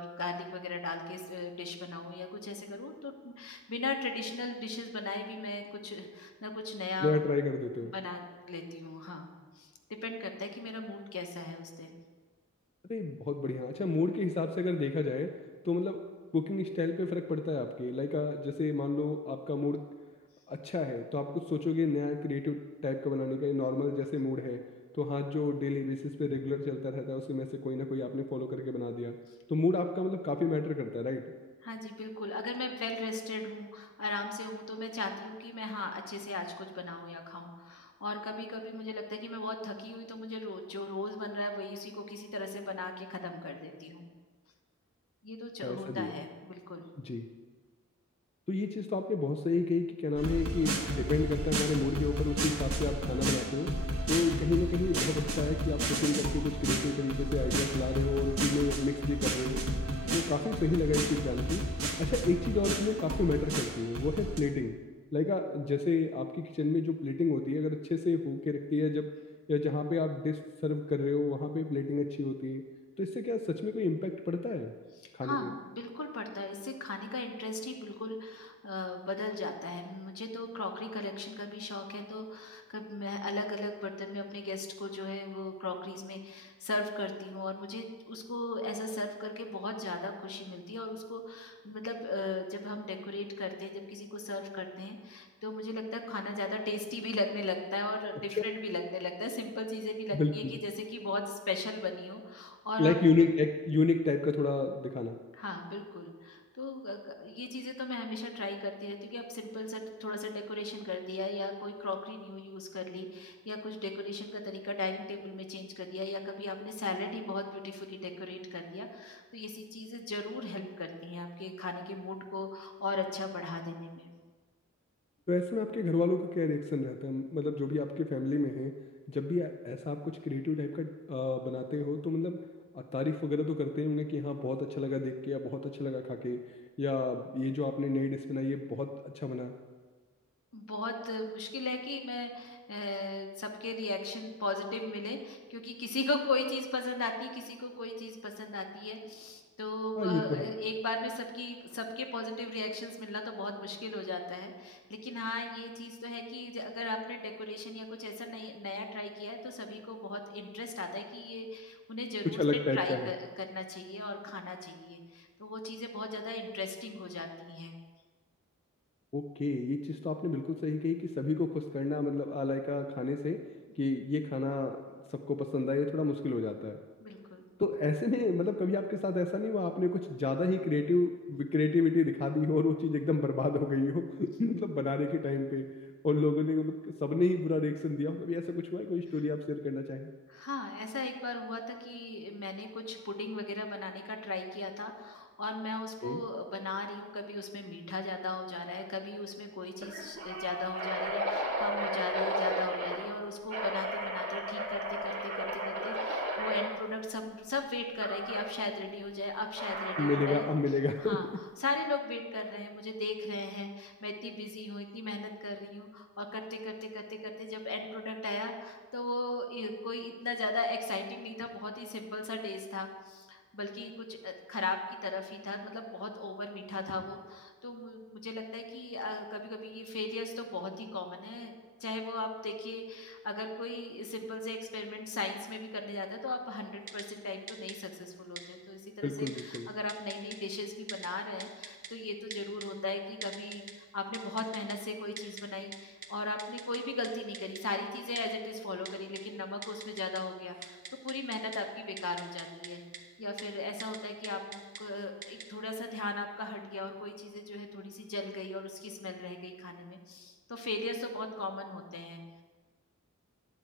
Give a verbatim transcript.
Garlic वगैरह डाल के डिश बनाऊँ या कुछ ऐसे करूँ, तो बिना ट्रेडिशनल डिशेज़ बनाए भी मैं कुछ ना कुछ नया नया ट्राई कर देते हो। बना लेती हूँ। हाँ, डिपेंड करता है कि मेरा मूड कैसा है उस दिन। अरे! बहुत बढ़िया। अच्छा, मूड के हिसाब से अगर देखा जाए, तो मतलब कुकिंग स्टाइल पे फ़र्क पड़ता है आपके? लाइक अ, जैसे मान लो आपका मूड अच्छा है, तो आप कुछ सोचोगे नया क्रिएटिव टाइप का बनाने का। नॉर्मल जैसे मूड है, तो हाँ, जो डेली बेसिस पे रेगुलर चलता रहता है, उसी में से कोई ना कोई आपने फ़ॉलो करके बना दिया। तो मूड आपका मतलब काफ़ी मैटर करता है, राइट? हाँ जी, बिल्कुल। अगर मैं वेल रेस्टेड हूँ, आराम से हूँ, तो मैं चाहती हूँ कि मैं हाँ, अच्छे से आज कुछ बनाऊँ या खाऊँ। और कभी-कभी मुझे लगता है कि मैं बहुत थकी हुई, तो मुझे रो जो रोज़ बन रहा है वही, उसी को किसी तरह से बना के ख़त्म कर देती हूँ। ये तो च ऐसा होता भी है। है, बिल्कुल। जी। तो ये चीज़ तो आपने बहुत सही कही कि क्या नाम है कि डिपेंड करता है हमारे मूड के ऊपर, उसी हिसाब से आप खाना बनाते हो। तो कहीं न कहीं बहुत अच्छा है कि आप कुकिंग करके कुछ क्रिएटिव तरीके से आइडियाज़ ला रहे हो और उसी में मिक्स भी कर रहे हो। तो काफ़ी सही लगा ये चीज़ जान के। अच्छा, एक चीज़ और इसमें काफ़ी मैटर करती है, वो है प्लेटिंग। लाइक अ, जैसे आपकी किचन में जो प्लेटिंग होती है, अगर अच्छे से हो के रखती है, जब या जहाँ पे आप डिश सर्व कर रहे हो वहाँ पे प्लेटिंग अच्छी होती है, तो इससे क्या सच में कोई इम्पैक्ट पड़ता है खाने पे? हाँ, बिल्कुल पड़ता है। इससे खाने का इंटरेस्ट ही बिल्कुल अ, बदल जाता है। मुझे तो क्रॉकरी कलेक्शन का भी शौक है, तो कब मैं अलग-अलग बर्तन में अपने गेस्ट को जो है वो क्रॉकरीज़ में सर्व करती हूँ, और मुझे उसको ऐसा सर्व करके बहुत ज़्यादा खुशी मिलती है। और उसको मतलब अ, जब हम डेकोरेट करते हैं, जब किसी को सर्व करते हैं, तो मुझे लगता है खाना ज़्यादा टेस्टी भी लगने लगता है और अच्छा, डिफरेंट भी लगने लगता है। सिंपल चीज़ें भी लगती हैं बिल्कुल। कि जैसे कि बहुत स्पेशल बनी हो। और लाइक हम यूनिक टाइप यूनिक टाइप का थोड़ा दिखाना। हाँ, बिल्कुल। तो ग ग ये चीज़ें तो मैं हमेशा ट्राई करती रहती हूँ कि अब सिंपल सा थोड़ा-सा डेकोरेशन कर दिया, या कोई क्रॉकरी न्यू यूज़ कर ली, या कुछ डेकोरेशन का तरीका डाइनिंग टेबल में चेंज कर दिया, या कभी आपने सैलेड ही बहुत ब्यूटीफुली डेकोरेट कर दिया। तो ये सी चीज़ें ज़रूर हेल्प करती हैं आपके खाने के मूड को और अच्छा बढ़ा देने में। तो ऐसे में आपके घरवालों का क्या रिएक्शन रहता है? मतलब जो भी आपके फैमिली में है, जब भी ऐ ऐसा आप कुछ क्रिएटिव टाइप का अ, बनाते हो, तो मतलब अ, तारीफ़ वगैरह तो करते ही होंगे कि हाँ, बहुत अच्छा लगा देख के, या बहुत अच्छा लगा खा के, या ये जो आपने नई डिश बनाई है बहुत अच्छा बना। बहुत मुश्किल है कि मैं अ, सबके रिएक्शन पॉजिटिव मिले, क्योंकि किसी को कोई चीज़ पसंद आती है, किसी को कोई चीज़ पसंद आती है। तो हाँ, ये तो अ, है। एक बार में सबकी सबके पॉजिटिव रिएक्शंस मिलना तो बहुत मुश्किल हो जाता है। लेकिन हाँ, ये चीज़ तो है कि ज अगर आपने डेकोरेशन या कुछ ऐसा नई नया ट्राई किया है, तो सभी को बहुत इंटरेस्ट आता है कि ये उन्हें कुछ ज़रूर से अलग टाइप का ट्राई है। क करना चाहिए और खाना चाहिए। तो वो चीज़ें बहुत ज़्यादा इंटरेस्टिंग हो जाती हैं। ओके, ये चीज़ तो आपने बिल्कुल सही कही कि सभी को खुश करना, मतलब अ, लाइक अ, खाने से कि ये खाना सबको पसंद आए, ये थोड़ा मुश्किल हो जाता है। बिल्कुल। तो ऐसे में मतलब कभी आपके साथ ऐसा नहीं हुआ, आपने कुछ ज़्यादा ही क्रिएटिव क्रिएटिविटी दिखा दी हो और वो चीज़ एकदम बर्बाद हो गई हो मतलब बनाने के टाइम पे, और लोगों ने मतलब सबने ही बुरा रिएक्शन दिया हो? कभी ऐसा कुछ हुआ है? कोई स्टोरी आप शेयर करना चाहें? हाँ, ऐसा एक बार हुआ था कि मैंने कुछ पुडिंग वग़ैरह बनाने का ट्राई किया था, और मैं ओके। उसको बना रही हूँ, कभी उसमें मीठा ज़्यादा हो जा रहा है, कभी उसमें कोई चीज़ ज़्यादा हो जा रही है, कम हो जा रही है, ज़्यादा हो जा रही है, और उसको बनाते-बनाते ठीक करते, करते, करते-करते वो एंड प्रोडक्ट सब सब वेट कर रहे हैं कि अब शायद रेडी हो जाए, अब शायद रेडी हो मिलेगा, जाए। अब मिलेगा। हाँ, सारे लोग वेट कर रहे हैं, मुझे देख रहे हैं, मैं इतनी बिज़ी हूँ, इतनी मेहनत कर रही हूँ, और करते, करते, करते, करते जब एंड प्रोडक्ट आया, तो वो ए, कोई इतना ज़्यादा एक्साइटिंग नहीं था, बहुत ही सिंपल सा टेस्ट था, बल्कि कुछ अ, खराब की तरफ ही था, मतलब बहुत ओवर मीठा था वो। तो मु मुझे लगता है कि अ, कभी-कभी ये फेलियर्स तो बहुत ही कॉमन है, चाहे वो आप देखिए, अगर कोई सिंपल से एक्सपेरिमेंट साइंस में भी करने जाता है, तो आप हंड्रेड परसेंट टाइम तो नहीं सक्सेसफुल होते हैं। तो इसी तरह से बिल्कुल, बिल्कुल। अगर आप नई-नई डिशेज़ भी बना रहे हैं, तो ये तो ज़रूर होता है कि कभी आपने बहुत मेहनत से कोई चीज़ बनाई, और आपने कोई भी गलती नहीं करी, सारी चीज़ें एज़ इट इज़ फ़ॉलो करी, लेकिन नमक उसमें ज़्यादा हो गया, तो पूरी मेहनत आपकी बेकार हो जाती है। या फिर ऐसा होता है कि आप क एक थोड़ा-सा ध्यान आपका हट गया, और कोई चीज़ें जो है थोड़ी-सी जल गई और उसकी स्मेल रह गई खाने में, तो फेलियर्स तो बहुत कॉमन होते हैं।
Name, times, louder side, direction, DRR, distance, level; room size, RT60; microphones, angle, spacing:
voice 1, 0.0-7.2 7.8-9.3 9.6-11.9 31.6-44.0 45.2-46.9 60.0-60.4 75.2-103.3 105.4-124.1 140.5-167.7 177.0-177.4 190.3-210.4 211.0-211.3 211.6-231.5 231.8-250.6 251.0-252.8 253.2-262.2, left 2 dB, 75° left, 5 dB, 1.0 m, -37 dB
voice 2, 7.0-7.9 12.9-15.3 15.6-16.0 16.3-19.8 20.5-24.6 24.9-29.1 29.5-31.2 45.6-46.1 47.0-47.3 48.5-53.7 54.1-59.6 60.1-61.6 62.0-64.8 65.1-69.1 69.5-72.6 73.0-74.7 75.1-75.5 98.3-98.4 100.1-100.6 102.8-105.2 125.3-128.7 129.1-132.4 132.7-136.4 136.8-139.5 150.0-150.5 162.4-163.1 169.1-173.4 173.8-174.8 175.1-176.8 177.6-185.7 186.0-190.1 196.0-196.2 210.0-211.2 239.0-239.7, left 3 dB, 30° left, 5 dB, 0.4 m, -31 dB
sound 1, 50.2-64.4, right 1 dB, 75° right, 1.3 m, -33 dB
sound 2, 198.5-198.8 199.1-199.2 199.8-203.0 203.5-206.7 208.0-208.4 209.6-210.5, equal, 55° right, 2.5 m, -34 dB
Typing, 236.9-237.0 237.5-237.7 238.4-238.5 239.3-239.6 239.9-240.4 240.9-241.1 241.4-241.9 242.3-242.7 243.2-243.7 244.1-244.7 245.2-245.4 245.7-245.8 246.0-246.1 246.4-246.8 247.0-247.1 247.3-247.6 248.2-248.3 248.9-249.2 249.6-250.2 250.5-251.6 252.0-252.7 252.9-253.0 253.4-253.5 253.8-254.0 254.2-254.8 255.2-255.4, right 7 dB, 40° right, 0.8 m, -43 dB
10.0 x 4.6 x 7.7 m, 1.4 s
head